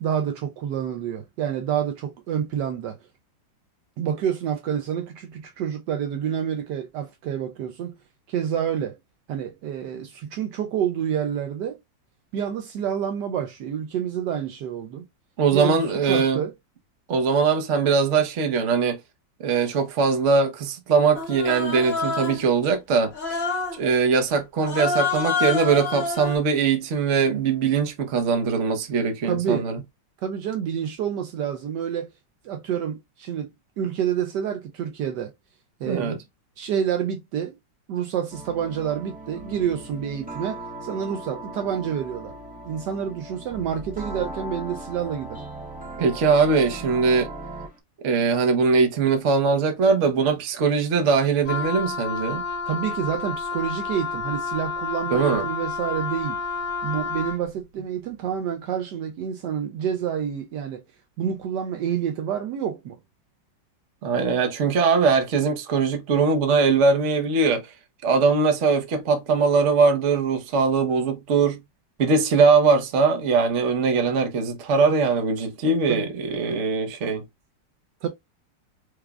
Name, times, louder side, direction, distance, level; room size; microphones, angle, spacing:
voice 1, 0.0-3.0 4.0-8.0 8.3-9.0 9.3-11.8 12.3-15.1 15.5-16.5 29.3-29.7 30.2-32.1 32.4-33.5 33.8-35.3 35.8-36.2 36.6-37.6 37.9-42.3 42.6-45.4 52.7-56.4 56.8-60.8 61.2-63.0 75.9-76.1 78.0-78.1, right 8 dB, 75° right, 1.2 m, -28 dB
voice 2, 15.4-16.4 17.1-19.0 19.4-23.4 23.7-29.8 35.9-36.2 46.0-47.3 48.0-52.4 55.1-55.5 64.0-67.7 68.0-71.6 72.0-77.2, right 4 dB, 50° right, 1.0 m, -21 dB
Human voice, 21.2-22.5 23.1-23.8 24.6-26.4, left 4 dB, 50° left, 1.5 m, -27 dB
sound 1, 38.3-47.8, right 1 dB, 10° right, 0.4 m, -38 dB
Wind instrument woodwind instrument, 51.4-57.4, left 4 dB, 70° left, 1.9 m, -30 dB
4.8 x 2.3 x 2.3 m
omnidirectional pair, 2.0 m